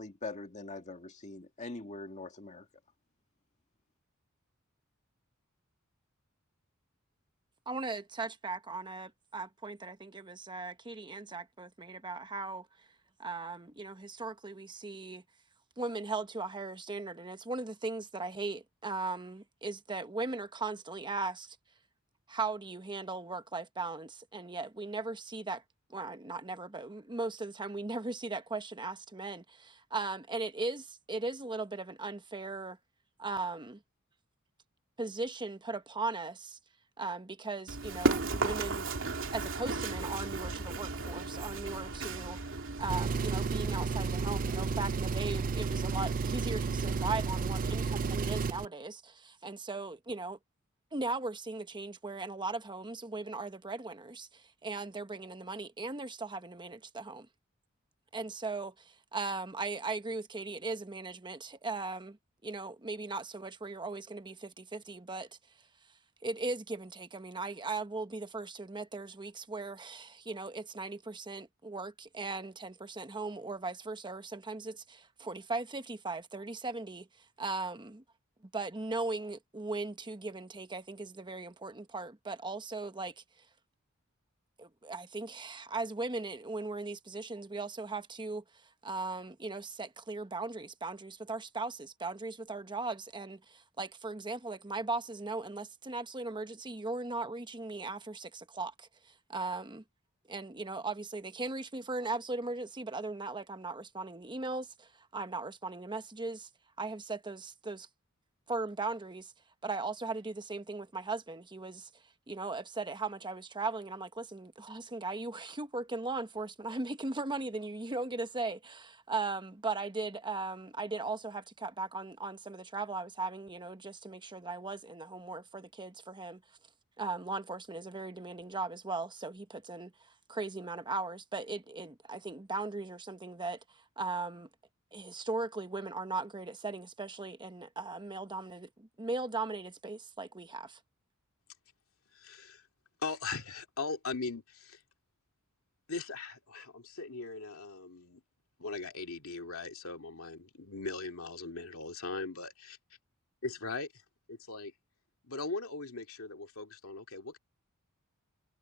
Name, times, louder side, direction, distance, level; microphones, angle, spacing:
voice 1, 0.0-2.7, left 3 dB, 35° left, 2.0 m, -43 dB
voice 2, 7.7-12.7 13.2-15.2 15.8-21.6 22.3-25.6 25.9-32.8 33.2-33.8 35.0-36.6 37.0-38.9 39.3-50.4 50.9-57.3 58.1-62.2 62.4-65.3 66.2-77.1 77.4-78.0 78.5-83.2 84.6-99.8 100.3-106.5 106.8-107.9 108.5-109.3 109.6-111.9 112.3-126.4 127.0-134.5 134.9-140.8, right 3 dB, 20° right, 1.0 m, -38 dB
Run, 37.7-48.2, right 3 dB, 65° right, 2.9 m, -37 dB
Engine, 42.8-48.6, right 5 dB, 40° right, 0.4 m, -32 dB
voice 3, 142.1-142.6 143.0-144.8 145.9-148.2 148.6-152.8 153.4-153.9 154.5-154.7 155.2-157.4, left 3 dB, 80° left, 2.3 m, -39 dB
head